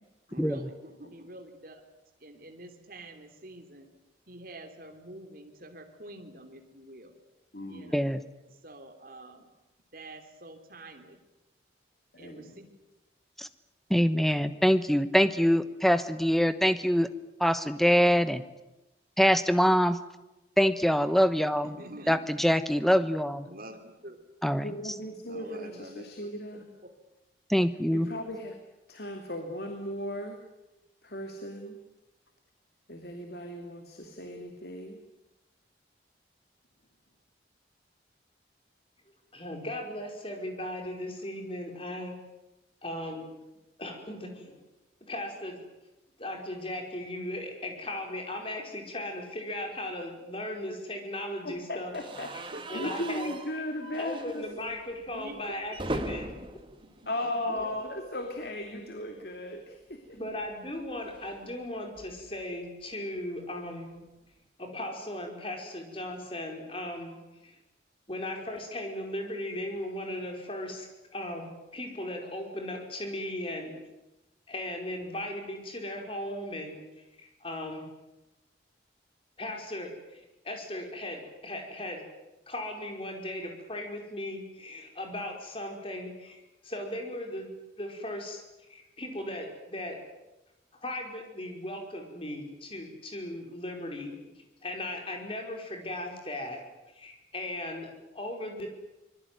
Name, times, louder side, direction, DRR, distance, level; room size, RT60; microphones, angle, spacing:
voice 1, 0.3-1.8 2.2-3.9 4.3-7.1 7.7-8.0 8.5-9.4 9.9-11.2 12.2-12.7 21.6-22.4 23.5-24.2 25.2-26.9 52.5-53.1 54.5-54.6 55.1-55.4 55.6-55.8 56.8-56.9 57.2-57.8, right 1 dB, 50° right, 3 dB, 3.1 m, -47 dB
voice 2, 7.5-8.0 12.1-12.5 24.6-26.6 27.5-28.6 28.9-30.4 31.0-31.8 32.9-35.0 51.4-54.4 57.1-60.2, left 1 dB, 55° left, 4 dB, 2.9 m, -37 dB
voice 3, 13.9-17.1 17.4-18.4 19.2-20.0 20.6-21.8 22.1-23.5 24.4-24.7 27.5-28.1, equal, ahead, 12 dB, 1.0 m, -24 dB
voice 4, 39.3-42.2 42.8-43.3 43.8-44.6 45.1-45.6 46.2-51.9 52.3-52.4 52.7-53.3 54.0-56.4 58.7-58.8 60.2-64.0 64.6-67.6 68.1-73.8 74.5-77.9 79.4-82.0 82.5-87.5 87.8-88.4 88.7-90.0 90.8-96.6 96.9-98.7, left 1 dB, 30° left, 3 dB, 5.1 m, -37 dB
sound 1, 51.9-58.0 58.3-58.5 58.7-58.8 60.1-62.4, right 1 dB, 25° right, 1.8 m, -41 dB
25.0 x 21.5 x 9.4 m, 0.98 s
head